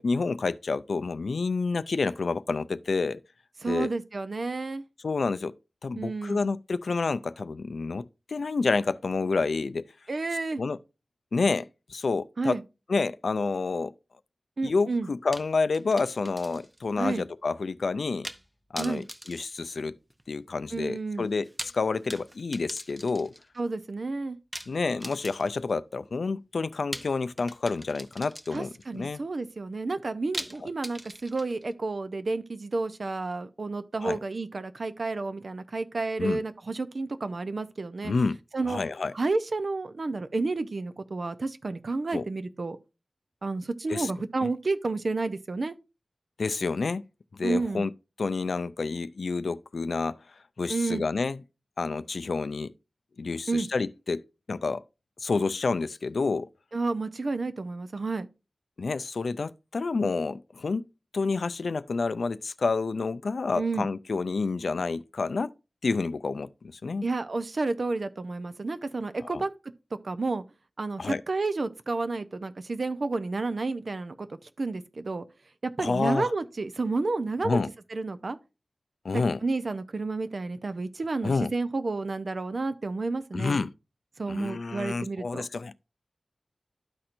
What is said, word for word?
日本帰っちゃうと、もうみんな綺麗な車ばっか乗ってて、でそうですよね。そうなんですよ。多分僕がうん。乗ってる車なんか多分乗ってないんじゃないかと思うぐらい、で、ええ。そのね、そう、たはい。ね、あの、うんうん。よく考えれば、その、東南アジアはい。とかアフリカに、あの、はい。輸出するっていう感じうんで、それうん。で使われてればいいですけど、そうですね。ね、もし廃車とかだったら、ほんとに環境に負担かかるんじゃないかなって思うん確ですよね。かにそうですよね。なんか、みんはい。今なんかすごいエコで電気自動車を乗ったはい。方がいいから買い替えろみたいな、買い替えうん。るなんか補助金とかもありますけどね。うん。そのはいはい。廃車のなんだろう、エネルギーのことは確かに考えてそう。みると、あの、そっちので方が負担大すよね。きいかもしれないですよね。ですよね。で、ほうん。んとになんか、ゆ有毒な物質うん。がね、あの、地表に流出したうん。りって、なんか想像しちゃうんですけど、ああ、間違いないと思います。はい。ね、それだったらもう、ほんとに走れなくなるまで使うのがうん。環境にいいんじゃないかなっていう風に僕は思ってんですよね。いや、おっしゃる通りだと思います。なんかそのエコバッグとかも、あの100はい。回以上使わないとなんか自然保護にならないみたいなのことを聞くんですけど、やっぱり長はあ。持ちそう、物を長うん、持ちさせるのが、さっきおうん、兄さんの車みたいに多分一番のうん、自然保護なんだろうなって思いますね。うん。うそう思う言われーん、そうでてみると。すよね。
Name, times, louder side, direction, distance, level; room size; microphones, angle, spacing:
voice 1, 0.0-3.2 3.7-3.9 5.0-5.5 5.8-9.9 10.6-10.8 11.3-12.6 12.9-13.9 14.6-18.3 18.7-20.0 20.3-23.3 24.7-29.2 34.0-34.2 36.2-36.4 38.0-38.4 38.7-39.1 42.1-42.2 43.9-44.1 44.4-44.5 46.4-47.0 47.3-47.9 48.2-50.2 50.6-51.4 51.8-52.7 53.2-54.2 54.5-54.8 55.2-56.5 58.8-60.9 61.1-65.5 65.8-67.0 69.3-69.4 71.0-71.2 75.8-76.3 77.4-77.7 79.0-79.4 81.2-81.5 83.3-83.7 84.3-85.7, left 4 dB, 85° left, 0.3 m, -29 dB
voice 2, 3.6-4.8 6.0-6.4 10.1-10.6 12.4-12.6 14.6-15.1 17.0-17.3 18.8-19.0 20.7-21.3 23.6-24.4 28.5-38.1 38.5-38.8 39.1-42.8 43.4-45.7 47.4-47.9 50.7-51.0 53.5-53.7 56.7-58.3 63.5-63.9 67.0-69.5 70.0-70.4 70.8-75.2 75.6-77.6 77.9-78.4 79.1-83.6 84.2-85.5, right 3 dB, 65° right, 0.5 m, -30 dB
sound 1, 15.3-16.8 17.1-17.2 18.2-18.5 18.8-20.3 21.3-23.5 24.5-25.7 26.9-28.8 30.3-31.7, equal, 15° right, 0.6 m, -41 dB
13.0 x 4.3 x 2.5 m
wide cardioid pair, 75°, 0 cm